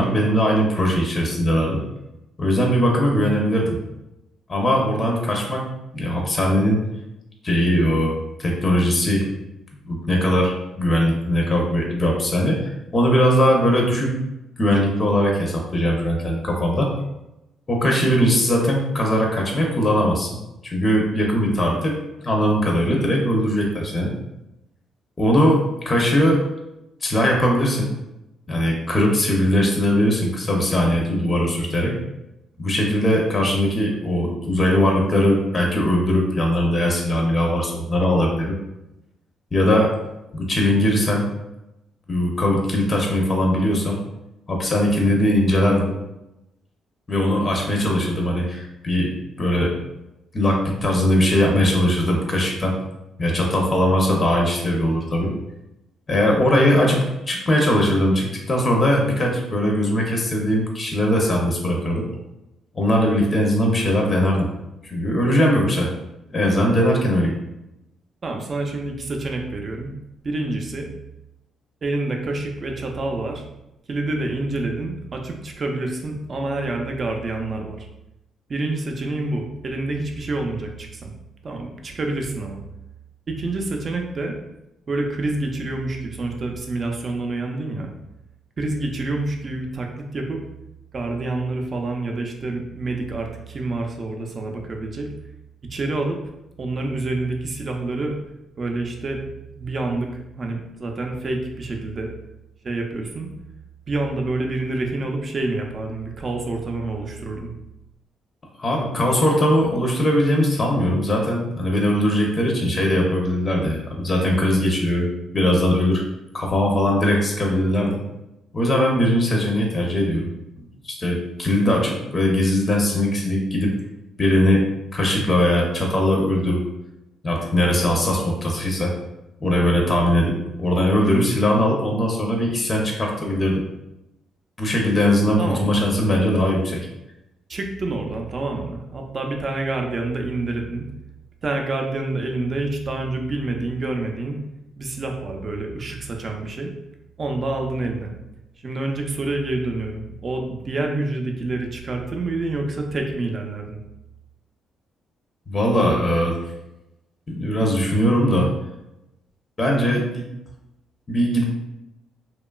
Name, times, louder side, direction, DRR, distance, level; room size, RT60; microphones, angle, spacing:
voice 1, 0.0-1.8 2.4-3.8 4.5-5.6 5.9-6.8 7.4-9.3 9.8-14.1 14.6-17.0 17.7-20.4 20.6-22.0 22.2-24.1 25.2-26.4 27.0-27.9 28.5-32.0 32.6-38.6 39.5-40.0 40.3-41.3 42.1-44.0 44.5-45.9 47.1-49.7 50.3-52.7 53.2-55.3 56.1-62.0 62.7-64.5 64.8-65.9 66.3-67.3 108.6-116.0 116.3-118.0 118.5-120.3 120.8-123.7 124.2-124.6 124.9-126.6 127.2-128.9 129.4-133.6 134.6-136.8 155.5-156.5 157.3-158.5 159.6-160.3 161.1-161.4, equal, 30° left, 0 dB, 0.5 m, -20 dB
voice 2, 68.2-69.9 70.2-70.9 71.8-73.4 73.9-77.9 78.5-81.1 81.4-82.6 83.3-84.3 84.9-87.9 88.6-90.4 90.9-95.1 95.7-96.2 96.6-98.2 98.6-99.2 99.6-102.1 102.6-103.3 103.9-107.5 135.4-135.8 137.5-140.8 141.4-144.4 144.8-146.7 147.2-148.1 148.6-153.8, right 2 dB, 40° right, 2 dB, 0.4 m, -27 dB
2.9 x 2.2 x 2.2 m, 0.91 s
cardioid pair, 90°, 0 cm